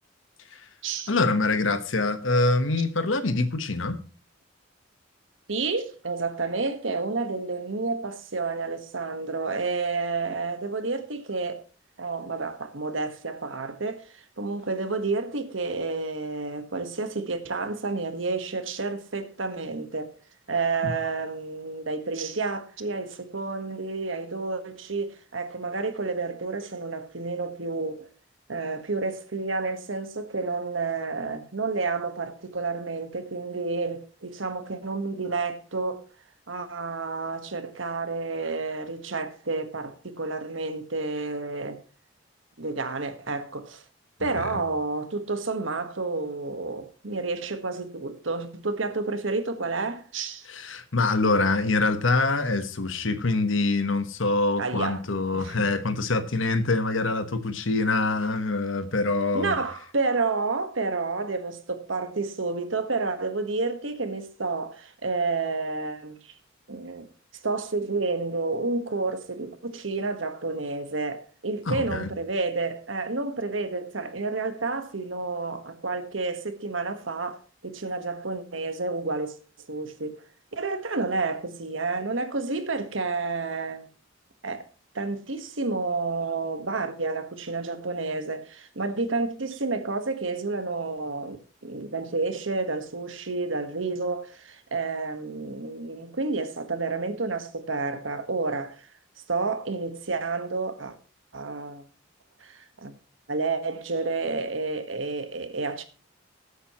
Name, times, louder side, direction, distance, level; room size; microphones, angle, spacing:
voice 1, 0.4-0.7 1.1-4.0 20.8-20.9 44.4-44.6 50.4-59.6 71.6-72.1, left 3 dB, 80° left, 1.2 m, -25 dB
voice 2, 5.5-11.6 12.0-20.1 20.5-28.1 28.5-36.0 36.5-41.8 42.6-43.8 44.2-50.5 54.6-55.0 55.3-55.7 59.3-66.3 66.7-67.1 67.4-79.3 79.7-80.2 80.5-83.9 84.4-84.6 84.9-91.4 91.6-98.9 99.3-100.9 101.3-101.8 102.4-102.9 103.3-105.8, right 3 dB, 80° right, 1.4 m, -30 dB
20.0 x 8.1 x 3.0 m
head